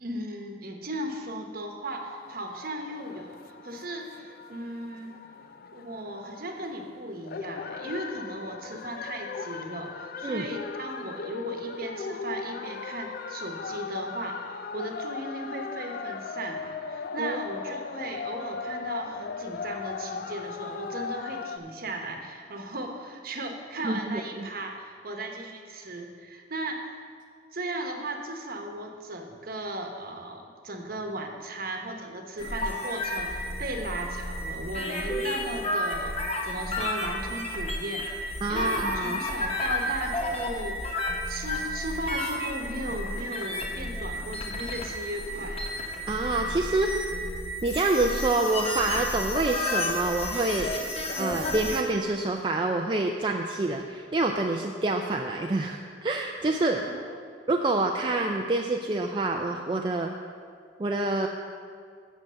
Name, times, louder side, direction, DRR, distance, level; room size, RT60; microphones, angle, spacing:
voice 1, 0.0-5.1 5.7-27.0 27.5-40.8 41.3-45.7 56.8-57.4, right 1 dB, 50° right, 3 dB, 1.0 m, -36 dB
sound 1, 1.9-21.6, left 5 dB, 50° left, 0.4 m, -38 dB
voice 2, 23.8-24.5 38.4-39.2 46.1-47.0 47.6-50.7 51.1-56.9 57.5-60.1 60.8-61.3, right 2 dB, 25° right, 2 dB, 0.4 m, -27 dB
sound 2, 32.4-51.8, left 1 dB, 35° left, 1.1 m, -32 dB
7.8 x 7.3 x 6.4 m, 2.1 s
head